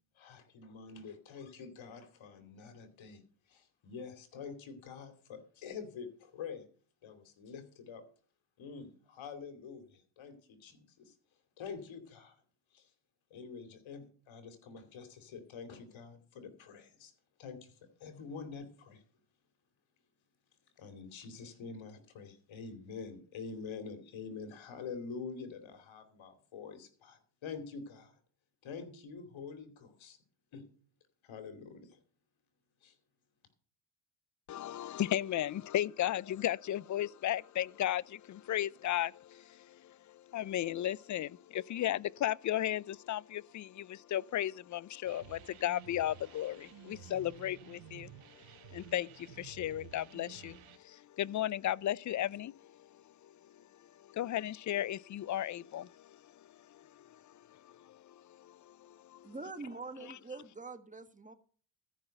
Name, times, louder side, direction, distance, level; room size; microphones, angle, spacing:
voice 1, 0.1-3.2 3.5-6.6 7.0-8.0 8.6-11.1 11.6-12.4 12.7-12.9 13.3-17.1 17.4-19.0 20.8-28.2 28.6-30.2 30.5-30.6 31.2-32.0 32.8-32.9, left 5 dB, 65° left, 2.8 m, -46 dB
voice 2, 34.5-59.3, left 12 dB, 40° left, 0.4 m, -36 dB
sound 1, 45.1-50.8, right 13 dB, 70° right, 0.9 m, -53 dB
voice 3, 59.2-61.3, right 3 dB, 15° right, 1.6 m, -44 dB
14.0 x 5.7 x 7.7 m
supercardioid pair, 70°, 50 cm